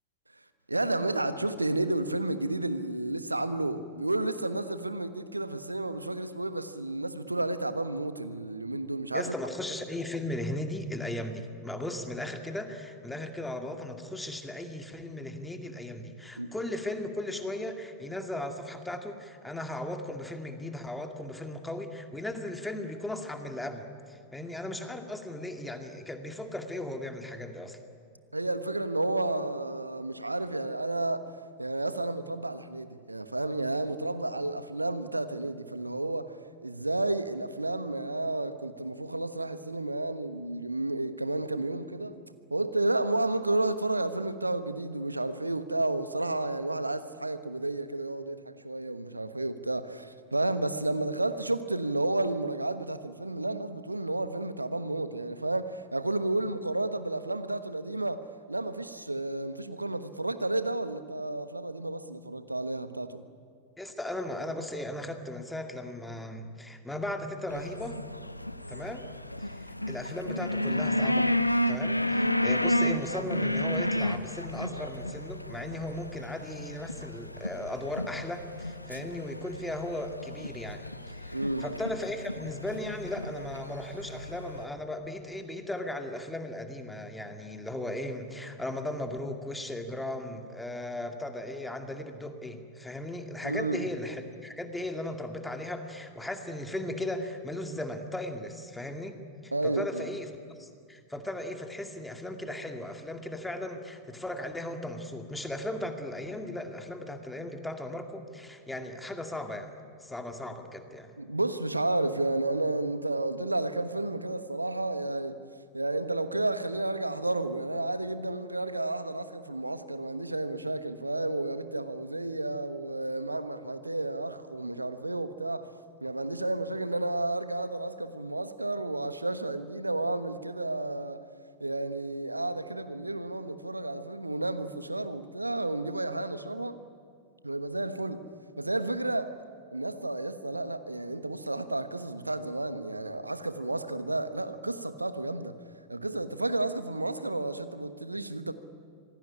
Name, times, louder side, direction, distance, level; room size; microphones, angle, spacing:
voice 1, 0.7-9.3 16.4-16.5 28.3-31.3 31.6-42.2 42.5-63.2 81.3-81.7 93.4-93.9 99.5-100.1 111.2-115.4 115.7-125.7 126.0-131.2 131.6-136.8 137.4-138.3 138.6-139.4 139.7-145.6 145.9-148.5, right 2 dB, 85° right, 1.2 m, -31 dB
voice 2, 9.1-27.8 63.8-68.0 68.7-69.1 69.4-71.3 71.7-100.3 100.6-109.7 110.0-111.1, left 1 dB, 5° left, 2.2 m, -37 dB
sound 1, 67.5-84.6, left 1 dB, 85° left, 0.8 m, -32 dB
26.5 x 18.5 x 9.9 m
figure-of-eight pair, 90°, 0 cm